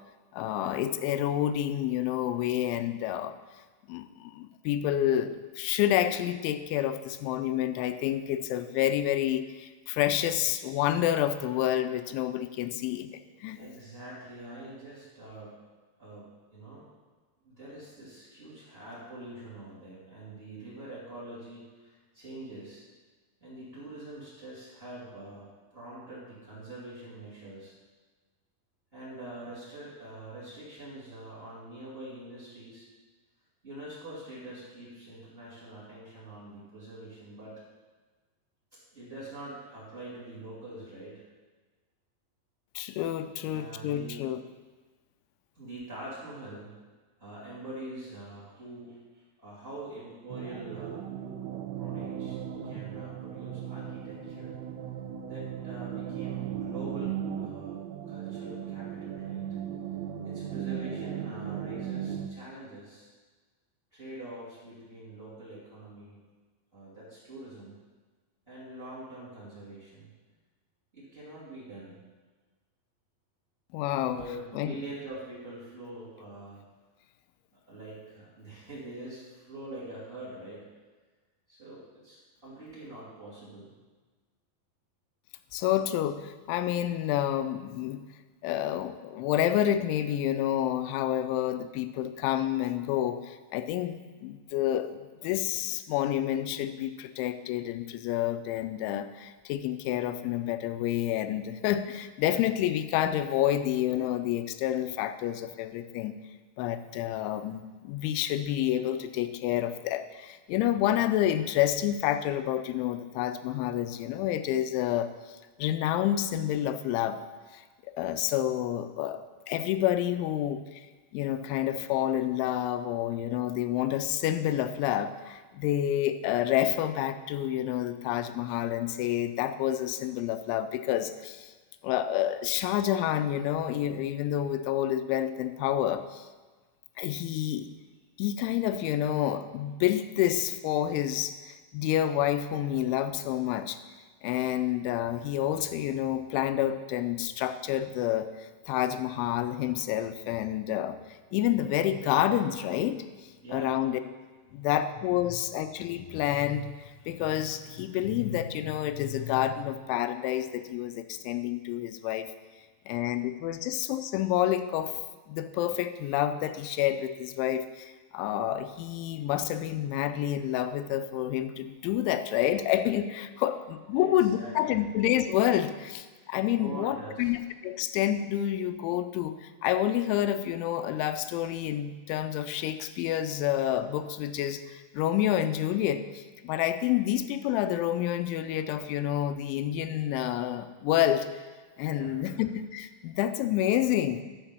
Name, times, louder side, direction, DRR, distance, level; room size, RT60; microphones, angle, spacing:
voice 1, 0.3-3.4 3.9-13.1 13.4-13.6 42.8-44.4 73.7-74.2 74.5-74.8 85.5-88.0 88.4-106.1 106.6-115.1 115.6-117.3 117.5-117.6 118.0-120.8 121.1-131.5 131.8-136.3 137.0-137.7 138.2-143.8 144.2-151.0 151.3-153.0 153.5-154.0 154.5-162.3 162.9-164.9 165.3-191.3 191.8-194.2, left 12 dB, 90° left, 10 dB, 3.0 m, -29 dB
voice 2, 13.1-15.5 16.0-16.8 17.4-22.8 23.4-27.7 28.9-32.9 33.6-37.6 38.9-41.2 43.4-44.3 45.5-46.8 47.2-51.0 51.8-54.5 55.3-57.1 57.4-57.8 58.1-59.4 60.2-63.1 63.9-66.2 66.7-67.8 68.5-70.1 70.9-72.0 74.0-76.6 77.5-80.7 81.5-83.7 89.1-89.3 144.4-144.5 153.4-153.7 173.9-174.9 176.5-177.3 191.9-192.3, right 1 dB, 15° right, -10 dB, 2.1 m, -44 dB
sound 1, 50.3-62.3, right 9 dB, 90° right, 2.3 m, -37 dB
12.0 x 4.8 x 6.9 m, 1.3 s
omnidirectional pair, 5.3 m